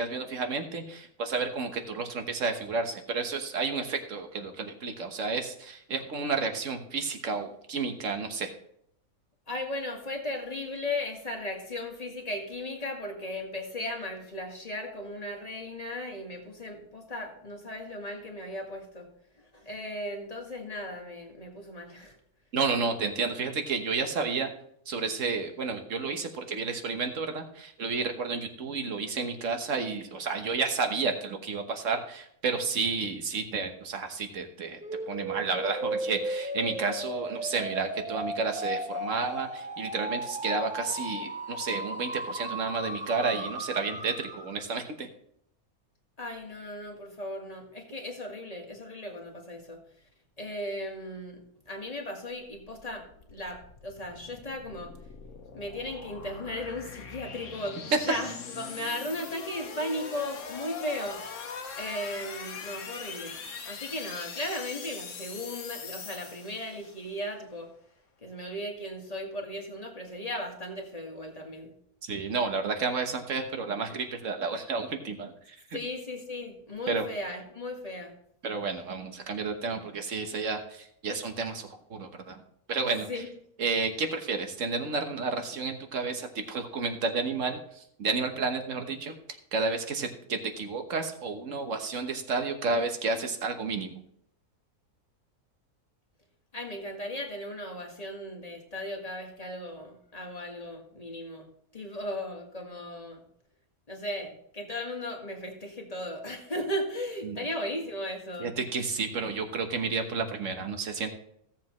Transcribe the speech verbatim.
viendo fijamente, vas a ver como que tu rostro empieza a desfigurarse, pero eso es, hay un efecto que lo, que lo explica, o sea, es, es como una reacción física o química, no sé. Ay, bueno, fue terrible esa reacción física y química porque empecé a malflashear como una reina y me puse, posta, no sabes lo mal que me había puesto. Eh, entonces nada, me, me puso mal. No, no, no, te entiendo. Fíjate que yo ya sabía sobre ese, bueno, yo lo hice porque vi el experimento, ¿verdad? Lo vi, recuerdo, en YouTube y lo hice en mi casa y, o sea, yo ya sabía que lo que iba a pasar, pero sí, sí te, o sea, sí te, te, te pone mal, la verdad, porque en mi caso, no sé, mira que toda mi cara se deformaba y literalmente se quedaba casi, no sé, un veinte por ciento nada más de mi cara y no sé, era bien tétrico, honestamente. Ay, no, no, no, por favor, no. Es que es horrible, es horrible cuando pasa eso. Eh, a mí me pasó y, y posta, la, o sea, yo estaba como, me tienen que internar en un psiquiátrico ya. Me agarró un ataque de pánico muy feo. Eh, no, fue horrible. Así que nada, claramente la segunda, o sea, la primera elegiría, tipo, que se me olvide quién soy por diez segundos, pero sería bastante feo igual también. Sí, no, la verdad que ambas están feas, pero la más creepy es la, la, la última. Sí, sí, sí, muy Pero, fea, es muy fea. pero bueno, vamos a cambiar de tema porque sí, ese ya, ya son temas oscuros, ¿verdad? Pero bueno, Sí. eh, ¿qué prefieres? ¿Tener una narración en tu cabeza tipo documental de animal, de Animal Planet, mejor dicho, cada vez que, se, que te equivocas o una ovación de estadio cada vez que haces algo mínimo? Ay, me encantaría tener una ovación de estadio cada vez que algo, hago algo mínimo. Tipo, como, no sé, que todo el mundo me festeje todo. Mm, Estaría buenísimo eso. Fíjate que sí, pero yo creo que me iría por la primera. No sé, siento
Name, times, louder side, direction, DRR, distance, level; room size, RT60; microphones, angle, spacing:
voice 1, 0.0-8.5 22.5-24.5 24.9-34.8 35.1-45.1 72.0-75.8 76.9-77.1 78.4-82.4 82.7-83.2 83.6-89.2 89.5-94.0 107.2-107.4 108.4-111.1, right 4 dB, 60° right, 6 dB, 1.5 m, -31 dB
voice 2, 9.5-19.1 19.5-22.2 46.2-49.8 50.4-54.9 55.5-61.2 61.8-63.4 63.7-67.7 68.2-71.7 75.7-78.1 83.1-83.3 96.5-101.5 101.7-103.2 103.9-108.5, left 1 dB, 25° left, 1 dB, 1.7 m, -36 dB
sound 1, 34.8-44.7, right 1 dB, 10° right, 0.5 m, -36 dB
sound 2, 52.6-67.1, left 5 dB, 55° left, 1.3 m, -42 dB
16.5 x 7.4 x 3.1 m, 0.70 s
omnidirectional pair, 1.6 m